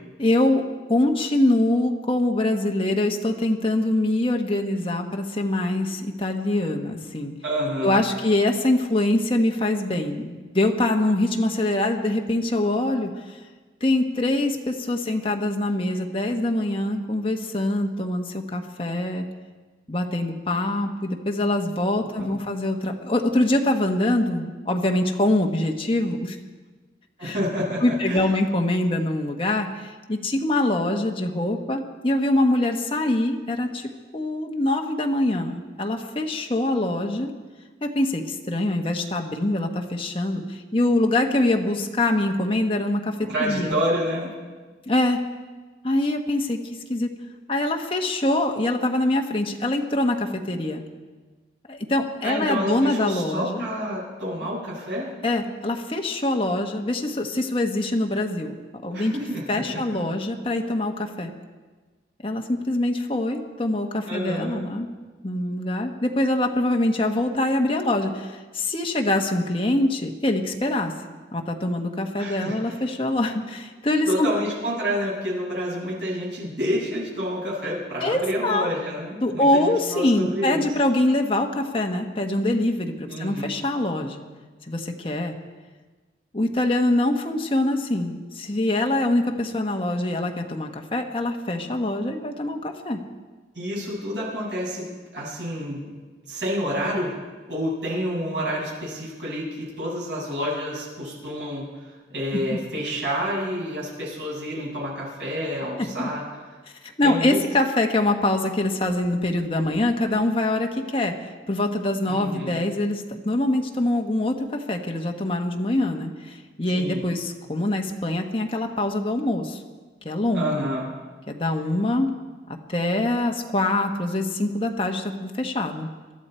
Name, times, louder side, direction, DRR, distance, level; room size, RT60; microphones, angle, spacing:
voice 1, 0.2-0.6 0.9-7.3 7.8-13.4 13.8-19.3 19.9-26.4 27.2-27.4 27.8-37.3 37.8-43.1 43.4-43.7 44.9-45.2 45.8-46.6 46.9-47.1 47.5-50.8 51.7-53.7 55.2-59.1 59.5-61.3 62.2-64.9 65.2-70.9 71.3-74.3 78.0-78.7 79.2-84.2 84.6-85.3 86.3-93.0 102.5-102.6 106.0-106.1 106.8-119.6 120.0-120.7 121.3-122.1 122.7-125.9, left 1 dB, 30° left, 2 dB, 1.3 m, -24 dB
voice 2, 7.4-8.0 22.2-22.4 27.2-28.3 43.3-44.3 52.2-55.1 58.9-59.8 64.1-64.6 72.2-72.8 74.1-80.7 83.1-83.6 93.5-95.9 96.3-97.2 97.5-106.2 106.5-106.6 107.0-107.4 112.1-112.7 116.7-117.0 120.3-120.9, equal, 85° right, -6 dB, 6.8 m, -29 dB
23.0 x 12.5 x 4.4 m, 1.3 s
head